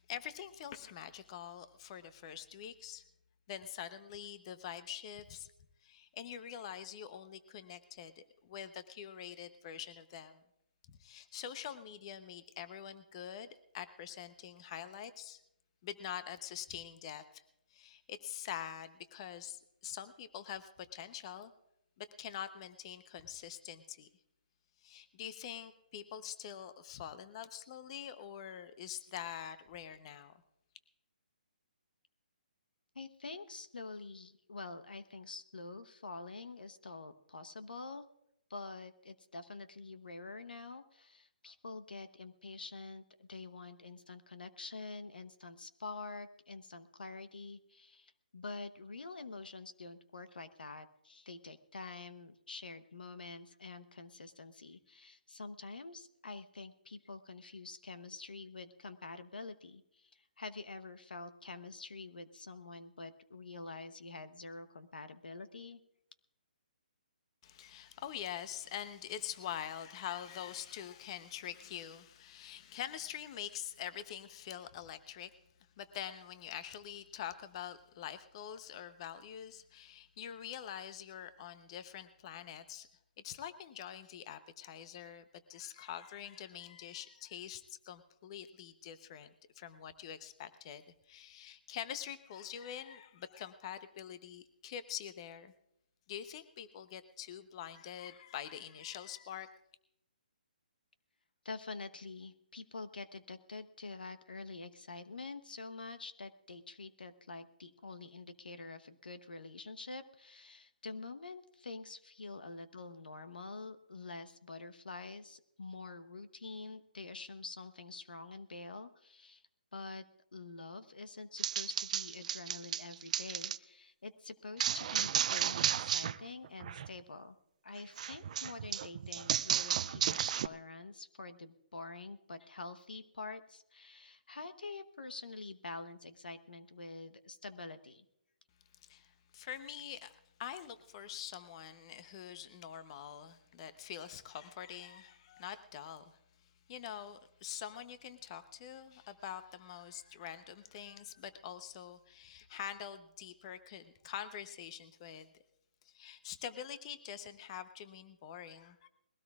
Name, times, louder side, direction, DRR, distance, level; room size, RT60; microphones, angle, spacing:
voice 1, 0.0-3.0 3.5-5.5 5.8-10.4 10.9-15.4 15.8-17.4 17.7-21.5 22.0-24.1 24.8-30.3 67.4-75.3 75.8-82.9 83.2-95.5 96.1-99.6 138.8-155.3 155.8-158.9, left 10 dB, 35° left, 12 dB, 0.8 m, -45 dB
voice 2, 32.9-38.1 38.5-65.8 101.4-119.4 119.7-120.0 120.3-127.3 127.6-138.0, left 3 dB, 85° left, 11 dB, 1.0 m, -47 dB
sound 1, 121.4-123.6 124.6-126.2 126.4-126.9 128.0-130.5, right 9 dB, 50° right, 0.4 m, -33 dB
21.5 x 16.5 x 2.4 m, 0.81 s
hypercardioid pair, 150°, 5 cm